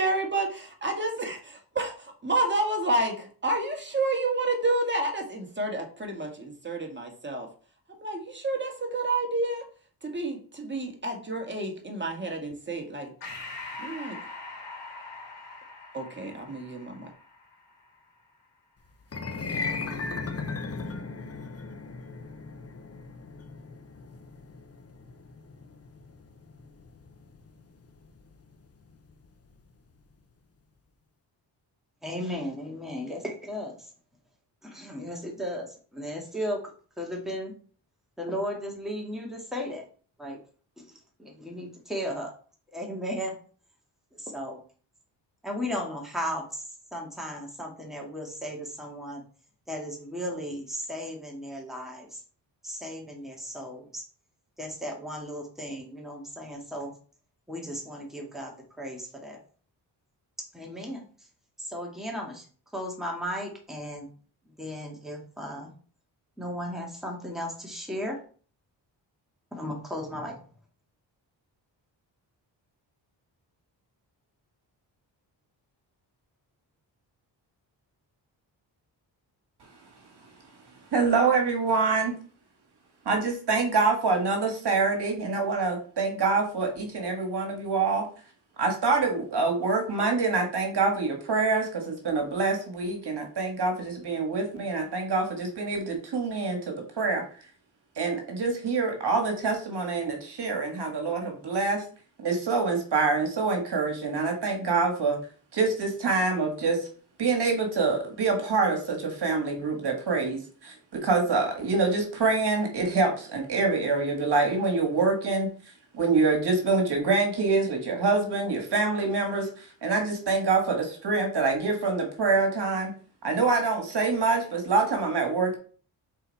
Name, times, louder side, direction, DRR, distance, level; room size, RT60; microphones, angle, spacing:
voice 1, 0.0-1.9 2.2-7.5 7.9-9.7 10.0-13.1 13.8-14.2 15.9-17.1, right 2 dB, 25° right, 2 dB, 1.9 m, -29 dB
Breathing, 13.2-18.1, left 3 dB, 65° left, 2.7 m, -42 dB
sound 1, 19.0-29.3, left 4 dB, 30° left, 0.9 m, -37 dB
voice 2, 32.0-33.8 34.6-35.7 35.9-36.6 37.0-37.5 38.2-39.8 40.2-40.4 41.2-42.3 42.7-43.3 44.2-44.6 45.4-46.6 46.9-49.2 49.7-52.2 52.6-54.0 54.6-56.9 57.5-58.5 58.8-59.4 60.5-61.0 61.7-62.4 62.7-64.1 64.6-65.7 66.4-68.2 69.5-70.4, equal, ahead, -1 dB, 2.3 m, -35 dB
voice 3, 80.9-82.1 83.1-88.0 88.6-97.2 98.0-101.8 102.2-105.2 105.5-106.9 107.2-115.5 115.9-122.9 123.2-125.6, right 4 dB, 60° right, 2 dB, 1.9 m, -26 dB
5.6 x 4.3 x 4.2 m, 0.42 s
cardioid pair, 65°, 45 cm